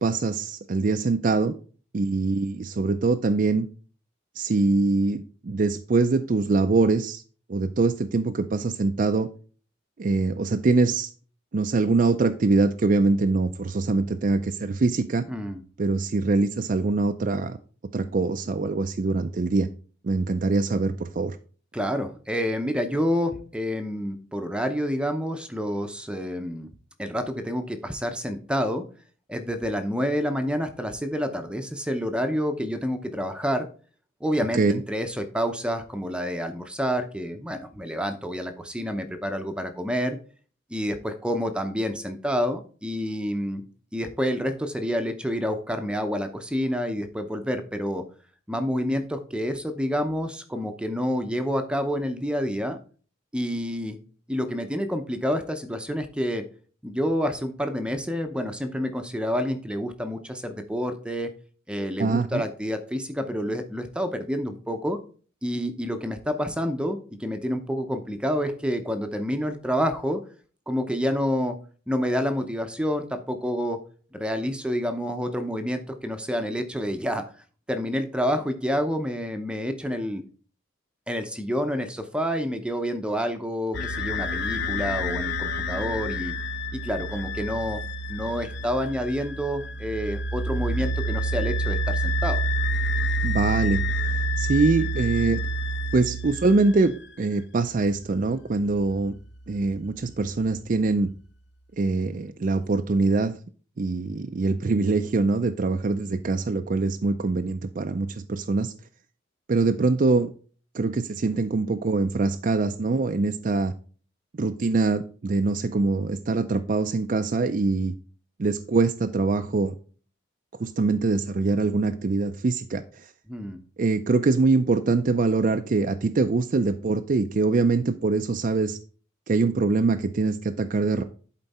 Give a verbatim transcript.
pasas al día sentado y sobre todo también si después de tus labores o de todo este tiempo que pasas sentado, eh, o sea, tienes, no sé, alguna otra actividad que obviamente no forzosamente tenga que ser física, Mm. pero si realizas alguna otra, otra cosa o algo así durante el día. Me encantaría saber, por favor. Claro, eh, mira, yo em, por horario, digamos, los, em, el rato que tengo que pasar sentado es desde las nueve de la mañana hasta las seis de la tarde. Ese es el horario que yo tengo que trabajar. Ok, Obviamente, entre eso hay pausas como la de almorzar, que, bueno, me levanto, voy a la cocina, me preparo algo para comer y después como también sentado. Y, y después el resto sería el hecho de ir a buscarme agua a la cocina y después volver, pero más movimientos que esos, digamos, como que no llevo a cabo en el día a día. Y, y lo que me tiene complicado esta situación es que yo hace un par de meses, bueno, siempre me consideraba alguien que le gusta mucho hacer deporte, eh, le gusta la ajá, actividad física, pero lo he, lo he estado perdiendo un poco. Y, y lo que me está pasando y que me tiene un poco complicado es que cuando termino el trabajo, como que ya no, no me da la motivación, tampoco realizo, digamos, otros movimientos que no sean el hecho de ya terminé el trabajo y ¿qué hago? Me, me echo en el, en el sillón o en el sofá y me quedo viendo algo, qué sé yo, una película o en el computador y, y claro, como que no, no estaba añadiendo eh, otro movimiento que no sea el hecho de estar sentado. vale. Sí, eh, pues usualmente eh, pasa esto, ¿no? Cuando eh, muchas personas tienen eh, la oportunidad y, y el privilegio, ¿no? De trabajar desde casa, lo cual es muy conveniente para muchas personas, pero de pronto creo que se sienten un poco enfrascadas, ¿no? En esta rutina de, no sé, como estar atrapados en casa y les cuesta trabajo justamente desarrollar alguna actividad física. Mm, Eh, creo que es muy importante valorar que a ti te gusta el deporte y que obviamente por eso sabes que hay un problema que tienes que atacar de, ra-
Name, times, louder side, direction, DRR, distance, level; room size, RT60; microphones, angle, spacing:
voice 1, 0.0-1.5 1.9-3.7 4.4-7.2 7.5-9.3 10.0-11.1 11.5-15.2 15.8-17.6 17.9-19.7 20.0-21.4 34.5-34.8 62.0-62.4 93.2-93.8 94.1-95.4 95.9-99.1 99.5-101.1 101.8-103.4 103.8-108.7 109.5-110.3 110.7-113.7 114.4-117.9 118.4-119.7 120.6-123.1 123.8-128.8 129.3-131.0, right 3 dB, 40° right, 7 dB, 0.4 m, -23 dB
voice 2, 15.3-15.6 21.7-26.7 27.0-28.8 29.3-33.7 34.2-40.2 40.7-43.6 43.9-48.0 48.5-52.8 53.3-54.0 54.3-56.4 56.8-61.3 61.7-65.0 65.4-70.2 70.7-71.5 71.9-73.8 74.1-77.2 77.7-80.2 81.1-86.3 86.7-87.8 88.1-92.4 123.3-123.6, equal, 5° right, 6 dB, 0.7 m, -28 dB
sound 1, 83.7-96.8, equal, 60° left, 0.6 m, -28 dB
11.5 x 4.5 x 4.1 m, 0.40 s
head